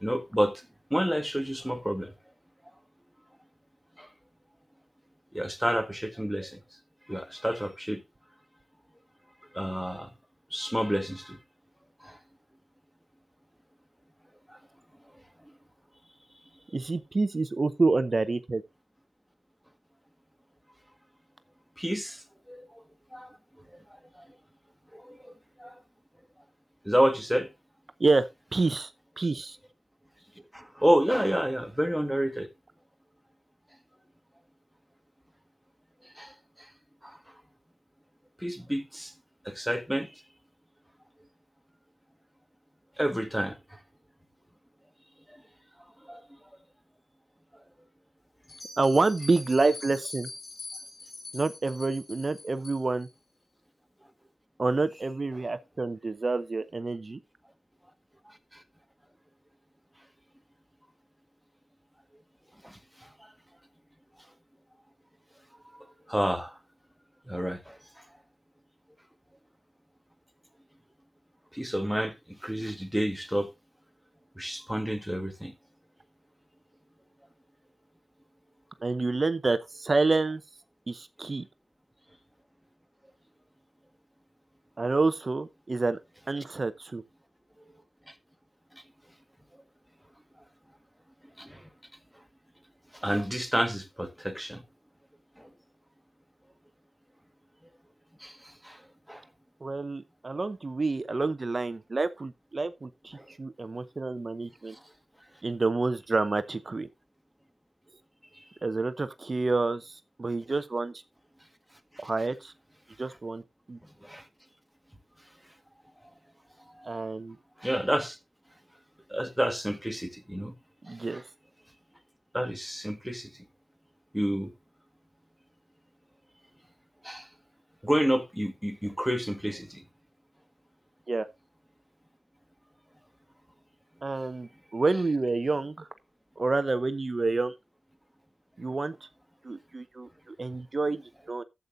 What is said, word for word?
You know, but when life shows you small problem, you start appreciating blessings. You start to appreciate uh, small blessings too. You see, peace is also underrated. Peace, is that what you said? Yeah, peace, peace. Oh yeah, yeah, yeah. Very underrated. Peace beats excitement every time. And one big life lesson: not every, not everyone, or not every reaction deserves your energy. Ah, all right. Peace of mind increases the day you stop responding to everything. And you learn that silence is key, and also is an answer too. And distance is protection. Well, along the way, along the line, life will life will teach you emotional management in the most dramatic way. There's a lot of chaos, but you just want quiet, you just want peace. And Yeah, that's that's, that's simplicity. You know, yes, that is simplicity. You growing up, you you, you crave simplicity. yeah. And when we were young, or rather when you were young, you want you you you, you enjoyed not.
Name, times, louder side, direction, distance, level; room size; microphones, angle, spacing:
voice 1, 0.0-0.6 0.9-2.1 4.0-4.1 5.3-6.6 7.1-8.0 9.5-10.1 10.5-11.4 12.0-12.2 14.5-14.6 21.8-22.2 22.5-22.8 23.1-23.3 24.2-24.3 24.9-25.3 25.6-25.7 26.8-27.5 30.5-32.5 36.2-36.3 37.0-37.2 38.4-39.1 39.4-40.2 43.0-43.8 46.1-46.2 58.3-58.6 62.6-62.8 65.7-66.6 67.3-67.8 71.5-72.1 72.4-73.5 74.3-75.5 91.4-91.7 92.9-94.6 95.4-95.5 98.2-98.8 99.1-99.2 104.7-104.8 108.4-108.5 114.0-114.2 117.6-118.2 119.1-120.5 120.9-121.2 122.3-123.3 124.1-124.5 127.0-127.3 127.8-129.8, equal, ahead, 1.7 m, -29 dB
voice 2, 16.7-18.6 28.0-29.6 48.8-50.3 51.3-53.1 54.6-57.2 78.8-80.4 80.9-81.4 84.8-86.0 86.3-87.0 99.6-104.7 105.4-106.9 108.6-111.0 112.0-112.5 113.0-113.4 113.7-113.8 116.8-117.4 120.8-121.2 131.1-131.3 134.0-135.9 136.4-137.5 138.6-139.1 139.4-141.4, right 3 dB, 45° right, 0.8 m, -28 dB
Bell, 48.4-53.1, left 3 dB, 75° left, 6.5 m, -44 dB
12.5 x 8.3 x 2.7 m
cardioid pair, 55°, 0 cm